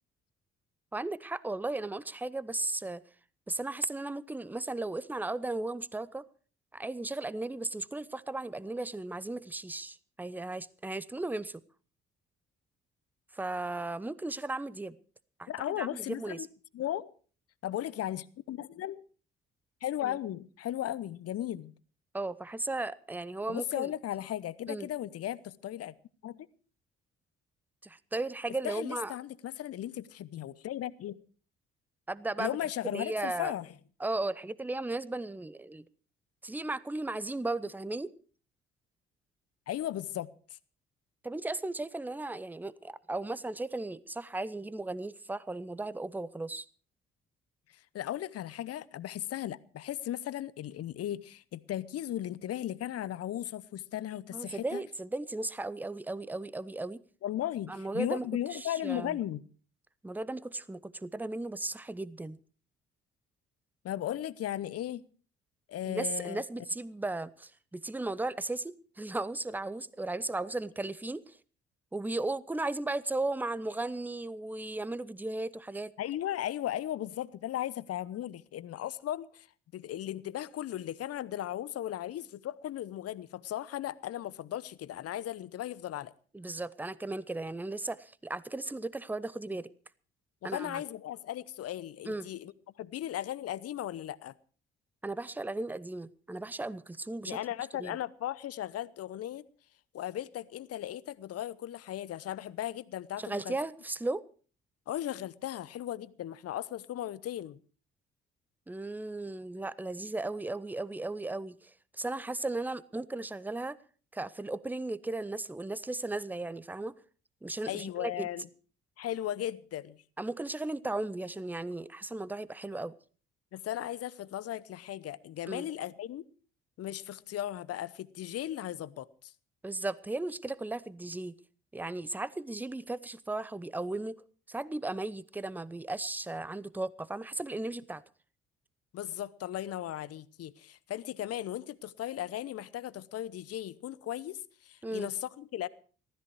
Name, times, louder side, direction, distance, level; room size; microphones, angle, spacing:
voice 1, 0.9-3.0 3.5-6.2 6.7-11.6 13.3-15.0 15.4-15.5 15.8-16.5 20.0-20.1 22.1-23.9 24.7-24.9 27.8-29.1 32.1-32.5 32.9-33.5 34.0-35.8 36.4-38.1 41.2-46.7 54.3-57.0 57.7-58.3 58.5-59.2 60.0-62.4 65.8-71.4 71.9-75.9 86.3-89.7 90.4-90.8 92.1-92.3 95.0-97.4 97.8-98.0 103.2-104.2 108.7-113.8 114.1-116.9 117.4-118.3 120.2-122.9 125.5-125.7 129.6-131.3 131.7-134.2 134.5-138.0 144.8-145.1, right 2 dB, 5° right, 0.7 m, -36 dB
voice 2, 15.5-16.5 16.7-17.1 17.6-19.0 19.8-21.7 23.5-26.0 26.2-26.4 28.6-31.2 32.4-33.7 39.7-40.3 47.9-54.8 57.2-59.4 63.8-65.0 65.7-66.4 76.0-79.5 79.7-86.1 90.4-92.5 92.8-94.3 97.3-99.4 99.9-103.6 104.9-107.6 117.7-118.5 119.0-120.0 123.5-126.2 126.8-129.3 138.9-145.7, left 12 dB, 50° left, 0.8 m, -36 dB
15.5 x 14.5 x 4.7 m
hypercardioid pair, 45°, 30 cm